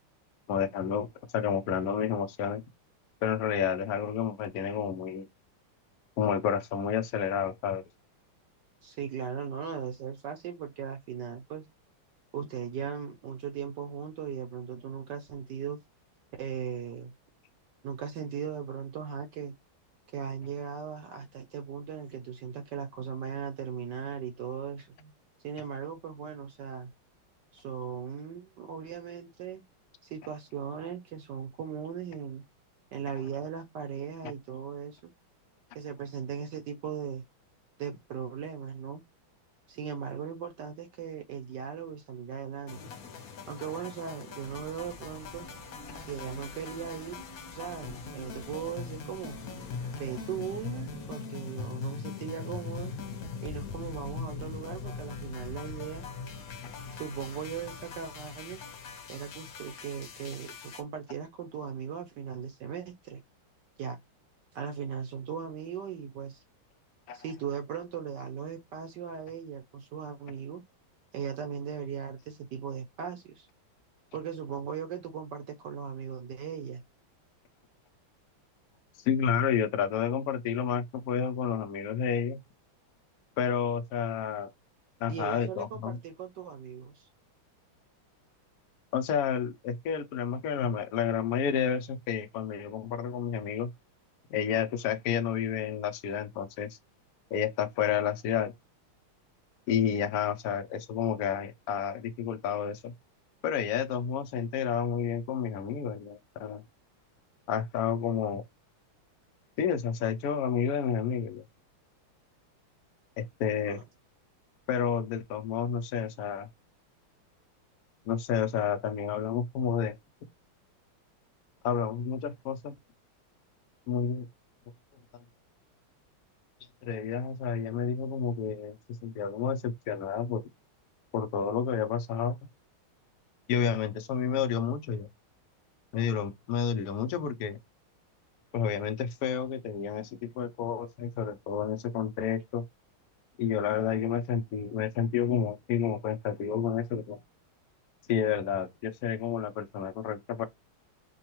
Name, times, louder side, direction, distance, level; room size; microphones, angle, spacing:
voice 1, 0.5-1.1 1.3-2.6 3.2-5.3 6.2-7.8 67.1-67.2 79.1-82.4 83.4-84.5 85.0-86.0 88.9-93.7 94.3-96.7 97.3-98.5 99.7-102.9 103.4-106.6 107.5-108.4 109.6-111.4 113.2-113.8 114.7-116.5 118.1-119.9 121.6-122.7 123.9-124.3 126.8-128.7 129.0-130.4 131.1-132.4 133.5-135.1 135.9-137.6 138.5-142.6 143.4-147.2 148.1-150.4, left 8 dB, 90° left, 0.8 m, -30 dB
voice 2, 8.8-11.6 12.3-15.8 16.4-17.1 17.8-19.5 20.1-25.1 25.4-26.9 27.5-29.6 30.0-32.4 32.9-35.1 35.7-37.2 37.8-39.0 39.7-42.9 43.5-45.5 46.0-47.3 47.5-49.4 50.0-52.9 53.4-56.0 56.9-58.6 59.1-63.2 63.8-64.0 64.5-66.4 67.1-70.6 71.1-73.5 74.1-76.8 85.1-87.1 113.7-113.8, right 7 dB, 70° right, 1.1 m, -38 dB
sound 1, 42.7-60.8, left 5 dB, 55° left, 1.1 m, -41 dB
sound 2, 44.4-51.1, equal, 85° right, 2.2 m, -49 dB
5.2 x 2.3 x 2.9 m
omnidirectional pair, 2.3 m